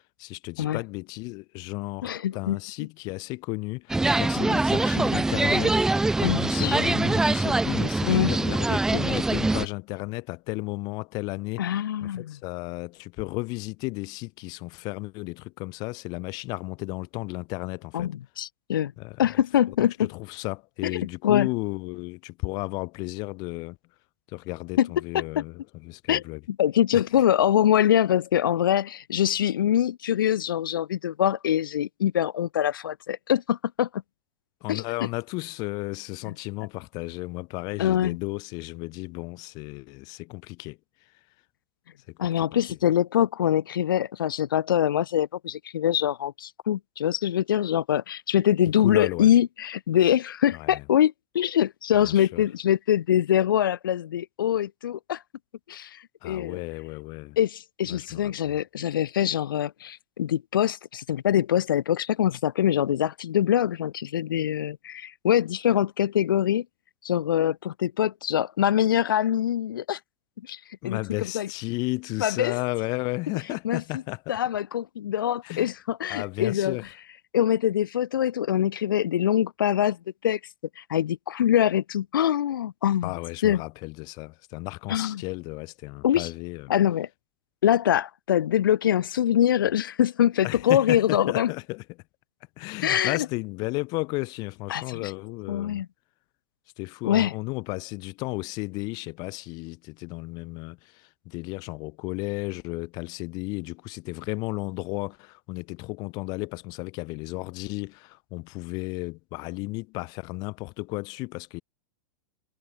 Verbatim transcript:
Si je te dis pas Ouais. de bêtises, genre, t'as un site qui est assez connu. Yeah, yeah, I know. You're doing everything. Have you ever tried to like, uh, I think it's like, Page internet à tel moment, telle année. En fait, Ah, ça, tu peux revisiter des sites qui sont fermés ou des trucs comme ça. C'est la machine à remonter dans le temps de l'internet, en oh fait. mon Dieu. Euh, faudrait que je te trouve ça. Et du Ouais. coup, euh, tu pourras avoir le plaisir de, de regarder ton vieux, euh, ton vieux Skyblog. Bah, si tu retrouves, envoie-moi le lien parce que en vrai, je suis mi-curieuse, genre j'ai envie de voir et j'ai hyper honte à la fois, tu sais. On a, on a tous euh, ce sentiment partagé. Moi, pareil, j'ai des Ouais. doses et je me dis, bon, c'est, c'est compliqué. C'est Ah, mais en plus, compliqué. c'était l'époque où on écrivait, enfin, je sais pas toi, mais moi, c'est l'époque où j'écrivais genre en kikou. Tu vois ce que je veux dire? Genre, euh, je mettais des doubles Kikulol, ouais. i, des, Ouais, oui, genre bien je mettais, sûr. je mettais des zéros à la place des O et tout. Ah Et, euh, ouais, ouais, ouais. et, c- et je me Ouais, je me souviens que rappelle. j'avais, j'avais fait genre euh, des posts, ça s'appelait pas des posts à l'époque, je sais pas comment ça s'appelait, mais genre des articles de blog, enfin, tu faisais des, euh, ouais, différentes catégories, genre euh, pour tes potes, genre ma meilleure amie, et des Ma trucs comme ça, avec bestie, tout ma ça, bestie, ouais, ouais. ma sista, ma confidente, et genre, Ah, bien et genre, sûr. et on mettait des photos et tout, et on écrivait des longues pavasses de textes avec des couleurs et tout. Oh, oh mon Ah ouais, je me Dieu. rappelle de ça. C'était un arc-en-ciel, de, ouais, c'était un Oui. pavé. euh. Ah non, mais là, t'as, t'as débloqué un souvenir. Ça me fait trop rire, genre vraiment. Là, c'était une belle époque aussi, Ah, franchement, ça me fait j'avoue. trop euh, rire. C'était fou. On, Ouais. on- nous, on passait du temps au C D I. Je sais pas si tu étais dans le même euh, délire, genre au collège, tu as le C D I. Et du coup, c'était vraiment l'endroit. On était trop content d'aller parce qu'on savait qu'il y avait les ordis. On pouvait, bah, à la limite, pas faire n'importe quoi dessus parce que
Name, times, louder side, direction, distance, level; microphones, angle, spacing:
voice 1, 0.2-5.9 6.2-18.1 19.0-19.2 20.0-23.8 24.3-26.4 26.9-27.0 34.6-40.8 42.1-42.4 42.7-42.8 48.8-49.3 50.5-50.8 52.0-52.4 56.2-57.4 57.9-58.6 70.8-74.4 75.4-75.7 76.1-76.9 83.0-86.7 90.4-91.8 92.6-95.8 96.8-111.6, left 25 dB, 40° left, 6.1 m, -34 dB
voice 2, 2.0-2.6 6.2-6.8 8.1-8.3 11.6-12.4 17.9-18.9 19.2-20.1 20.8-21.5 24.8-25.4 26.1-26.2 26.6-33.9 34.7-34.8 36.3-36.4 37.8-38.2 42.2-55.2 55.7-56.6 57.4-66.6 67.0-70.0 70.5-71.0 71.3-71.5 72.2-72.5 73.6-74.0 74.3-76.8 77.3-80.0 80.2-80.4 80.8-83.1 83.4-83.6 84.9-85.2 86.0-86.3 86.7-87.1 87.6-91.5 92.8-93.3 94.7-95.1 95.5-95.9 97.0-97.3, left 10 dB, 90° left, 4.3 m, -24 dB
sound 1, 3.9-9.7, right 2 dB, 5° right, 1.2 m, -23 dB
supercardioid pair, 155°, 11 cm